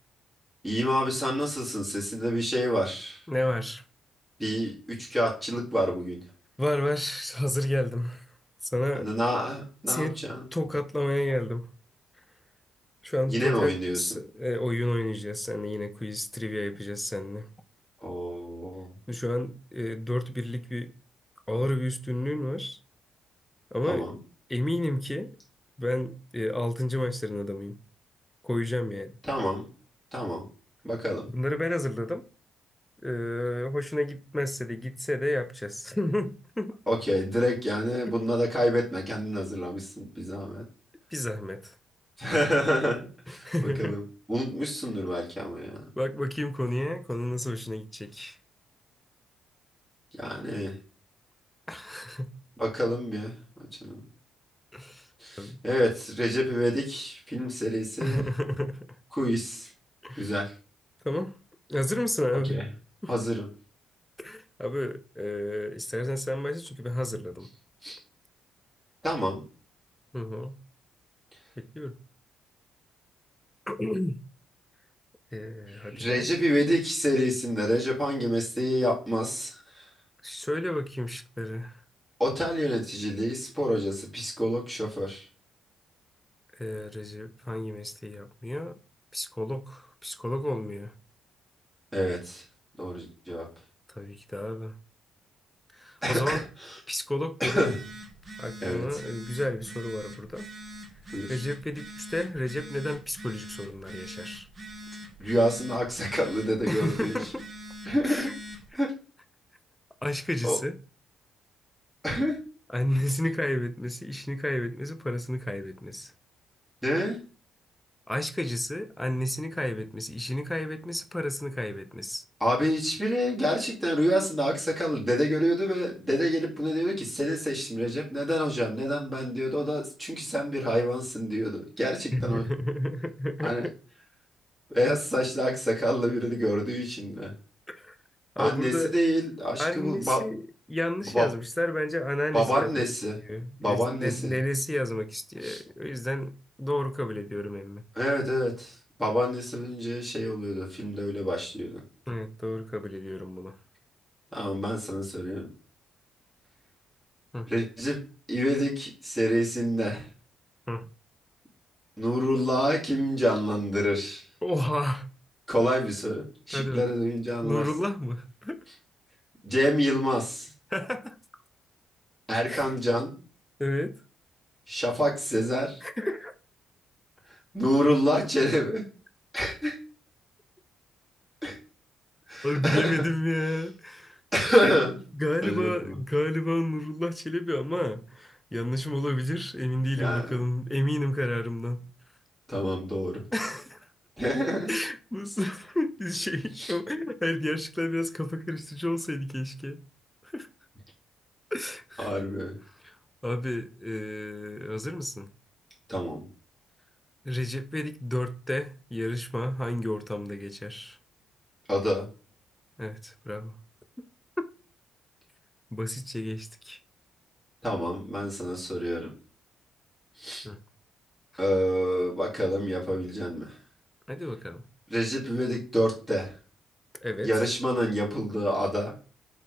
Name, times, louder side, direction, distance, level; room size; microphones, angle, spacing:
voice 1, 0.6-3.2 4.4-6.2 9.0-10.4 13.3-14.1 18.0-18.9 23.8-24.2 29.2-29.7 30.1-30.4 30.8-31.3 36.9-40.6 42.2-44.0 44.3-45.8 50.2-50.8 52.6-53.4 53.8-54.0 55.2-58.2 59.1-59.7 60.1-60.6 62.5-62.6 63.1-63.5 67.8-68.0 69.0-69.4 75.7-79.9 82.2-85.3 91.9-92.4 92.8-93.5 96.0-96.8 97.4-97.8 98.6-99.0 101.1-101.4 105.2-107.3 107.9-108.3 108.7-108.9 110.4-110.6 112.0-112.4 116.8-117.2 122.4-132.4 133.4-133.6 134.7-137.3 138.4-140.2 141.1-141.3 142.3-143.1 143.6-144.3 145.4-145.6 147.9-151.8 154.3-155.5 157.5-158.0 158.3-160.1 162.0-164.3 165.5-167.7 169.4-170.5 172.3-173.1 174.7-175.8 177.3-178.9 179.3-179.8 181.4-181.6 182.3-183.0 184.3-185.0 185.4-186.0 190.0-190.4 192.5-193.2 194.2-194.7 196.6-196.7 202.0-202.5 205.9-206.3 211.7-212.1 217.6-219.1 220.1-220.5 221.4-223.6 224.9-226.3 227.2-228.9, equal, 5° right, 1.9 m, -28 dB
voice 2, 3.3-3.8 6.6-8.2 8.6-9.1 9.9-10.2 10.5-11.7 13.0-17.5 19.1-20.9 21.5-22.8 23.7-24.1 24.5-25.3 25.8-27.8 28.4-29.1 31.3-32.2 33.0-36.8 41.1-41.7 43.3-44.0 46.0-48.4 51.7-52.4 54.7-55.1 55.4-55.6 58.0-58.9 60.0-60.4 61.0-61.3 61.7-62.7 63.0-63.1 64.2-67.5 70.1-70.6 71.6-72.0 73.7-74.2 75.3-76.3 80.2-81.7 86.6-88.8 89.1-90.9 93.9-94.8 95.7-96.4 96.9-97.7 98.4-100.4 101.3-104.5 106.7-107.4 108.0-108.3 110.0-110.8 112.7-116.1 118.1-122.2 132.1-133.7 137.7-138.0 138.4-138.9 139.6-140.4 140.7-142.9 143.3-146.3 146.6-147.8 152.1-153.6 157.3-157.5 160.7-160.9 164.4-165.1 166.5-166.8 167.4-168.6 170.7-171.2 172.5-172.7 173.6-173.9 175.8-176.3 182.4-184.2 185.1-191.9 193.3-193.9 194.7-199.8 200.3-200.5 201.5-202.1 202.8-203.0 203.2-205.3 207.2-211.0 212.8-213.6 214.4-214.5 215.7-216.8 220.4-220.6 224.1-224.6 227.0-227.3, left 1 dB, 10° left, 0.6 m, -31 dB
Telephone, 97.5-108.7, equal, 35° right, 1.8 m, -44 dB
4.1 x 3.6 x 3.1 m
supercardioid pair, 65°, 0 cm